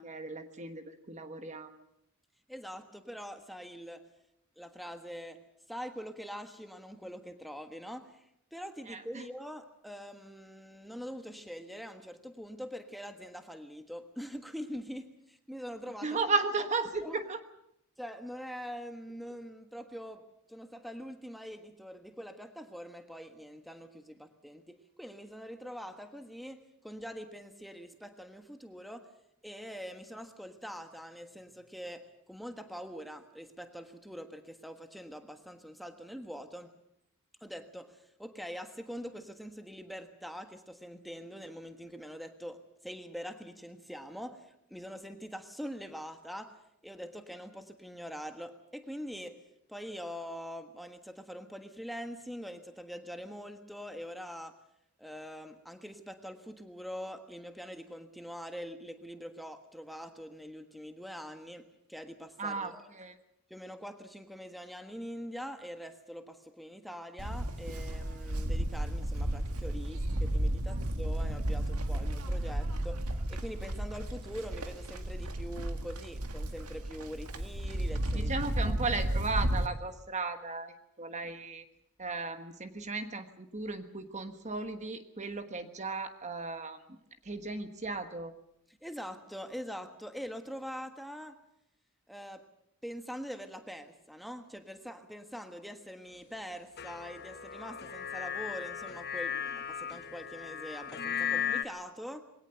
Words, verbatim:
anche delle aziende per cui lavoriamo. Esatto, però sai il- la frase sai quello che lasci ma non quello che trovi, no? Però ti dico Eh. io, ehm, non ho dovuto scegliere a un certo punto perché l'azienda ha fallito, quindi mi sono trovata No, senza fantastico! lavoro. Cioè, non è non- proprio, sono stata l'ultima editor di quella piattaforma e poi niente, hanno chiuso i battenti. Quindi mi sono ritrovata così, con già dei pensieri rispetto al mio futuro e mi sono ascoltata, nel senso che con molta paura rispetto al futuro perché stavo facendo abbastanza un salto nel vuoto. Ho detto, ok, assecondo questo senso di libertà che sto sentendo nel momento in cui mi hanno detto sei libera, ti licenziamo, mi sono sentita sollevata e ho detto ok, non posso più ignorarlo. E quindi poi ho, ho iniziato a fare un po' di freelancing, ho iniziato a viaggiare molto e ora ehm, anche rispetto al futuro il mio piano è di continuare l'equilibrio che ho trovato negli ultimi due anni, che è di Ah, passare ok. più o meno quattro cinque mesi ogni anno in India e il resto lo passo qui in Italia e mm, dedicarmi insomma a pratiche olistiche, di meditazione, ho avviato un po' il mio progetto e quindi pensando al futuro mi vedo sempre di più così, con sempre più ritiri, lezioni. Diciamo che un po' l'hai trovata la tua strada, ecco, l'hai ehm, semplicemente un futuro in cui consolidi quello che hai già, ehm, che hai già iniziato. Esatto, esatto, e l'ho trovata eh, pensando di averla persa, no? Cioè persa- pensando di essermi persa e di essere rimasta senza lavoro, insomma, quel- è passato anche qualche mese abbastanza complicato.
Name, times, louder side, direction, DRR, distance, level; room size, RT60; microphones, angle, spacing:
voice 1, 0.0-1.8 8.9-9.2 16.0-17.4 62.4-63.1 70.7-70.8 78.1-81.6 82.0-86.8 87.2-88.3, right 3 dB, 30° right, 8 dB, 1.2 m, -35 dB
voice 2, 2.5-4.0 4.6-5.4 5.7-8.2 8.5-16.2 17.0-17.2 18.0-29.1 29.4-36.7 37.4-46.5 46.8-49.4 49.7-54.6 55.0-62.9 63.5-78.3 78.7-78.8 88.8-91.4 92.1-92.4 92.8-102.2, equal, ahead, 7 dB, 1.4 m, -44 dB
Livestock farm animals working animals, 67.2-79.7, right 1 dB, 85° right, 1.9 m, -33 dB
sound 1, 96.8-101.6, left 8 dB, 45° left, 1.1 m, -36 dB
22.0 x 17.5 x 8.0 m, 0.79 s
head